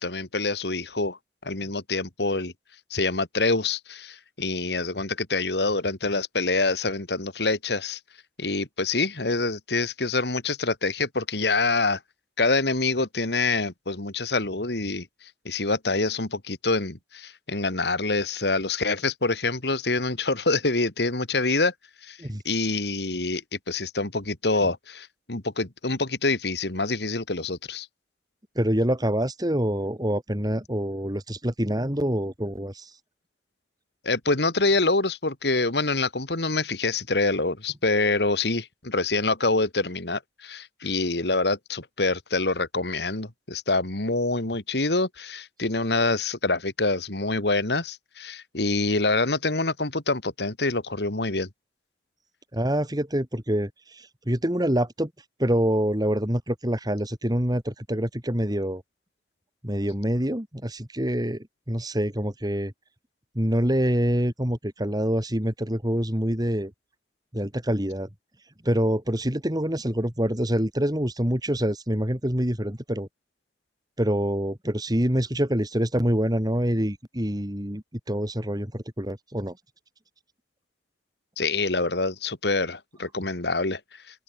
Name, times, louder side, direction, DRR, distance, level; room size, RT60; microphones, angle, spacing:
voice 1, 0.0-2.5 2.9-8.0 8.4-12.0 12.4-15.1 15.4-21.7 22.0-22.2 22.4-27.9 34.0-51.5 81.4-83.8, left 3 dB, 70° left, 2.4 m, -26 dB
voice 2, 28.5-33.0 52.5-55.1 55.4-58.8 59.6-62.7 63.3-66.7 67.3-68.1 68.6-73.1 74.0-79.6, equal, 25° right, 3.4 m, -26 dB
open air
head